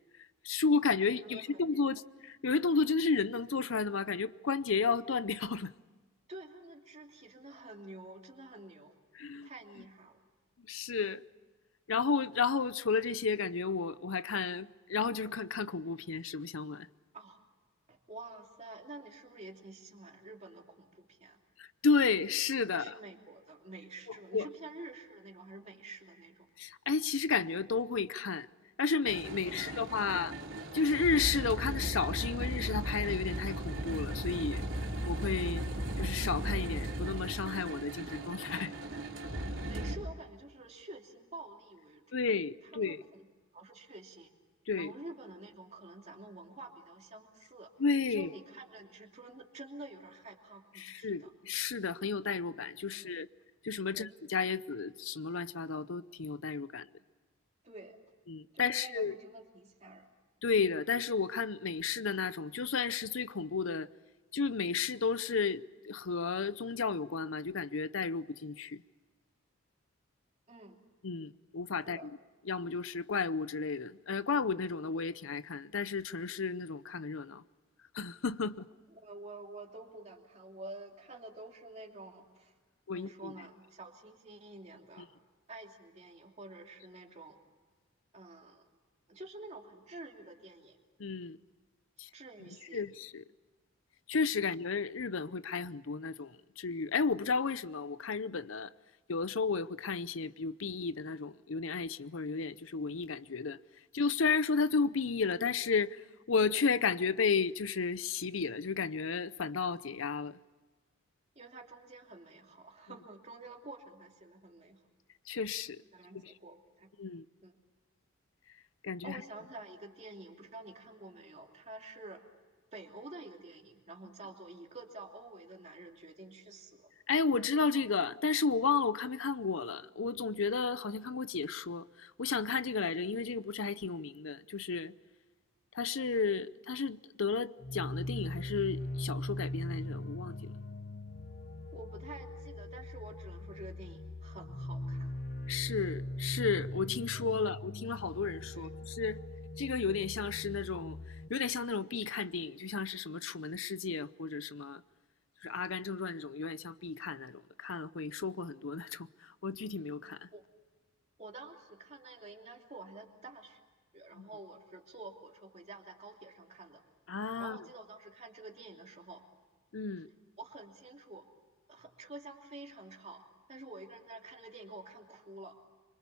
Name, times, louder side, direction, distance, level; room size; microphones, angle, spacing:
voice 1, 0.4-5.7 9.2-9.5 10.7-11.2 11.9-16.9 21.6-22.9 24.3-24.5 26.6-28.5 28.8-30.3 30.7-34.6 35.1-35.6 36.0-38.7 42.1-43.0 44.7-44.9 47.8-48.3 50.8-53.3 53.6-56.9 58.3-59.1 60.4-63.9 64.3-68.8 71.0-72.0 72.5-77.4 77.9-78.7 82.9-83.3 91.0-91.4 92.0-92.1 92.7-93.2 94.1-98.7 99.1-103.6 103.9-106.0 106.3-110.3 115.3-115.8 117.0-117.2 118.8-119.2 127.1-134.9 135.7-140.5 145.5-148.7 149.0-149.2 149.6-151.0 151.3-154.8 155.4-159.1 159.4-160.3 164.2-164.3 167.1-167.6 169.7-170.1, left 5 dB, 80° left, 0.7 m, -33 dB
voice 2, 1.2-1.8 6.3-8.9 9.4-10.2 17.1-17.4 17.9-21.4 22.7-26.5 29.4-30.0 39.6-42.3 42.6-43.3 43.5-44.3 44.8-47.7 48.1-51.3 52.9-53.1 53.9-54.1 57.6-58.0 58.5-60.1 70.5-70.8 71.8-72.1 78.9-82.5 82.9-85.1 85.5-87.4 88.1-88.7 89.1-90.8 92.1-92.8 111.3-114.8 115.9-116.9 117.4-117.6 119.0-122.2 122.7-126.9 141.7-145.1 147.4-147.5 148.5-148.7 160.3-160.4 161.2-163.6 163.9-166.8 167.4-169.2 170.4-171.2 171.7-173.2 173.5-175.6, right 2 dB, 35° right, 2.8 m, -49 dB
sound 1, 29.1-40.0, right 1 dB, 70° right, 3.8 m, -37 dB
sound 2, 137.6-151.3, left 1 dB, 45° left, 0.8 m, -41 dB
26.5 x 25.0 x 7.1 m
head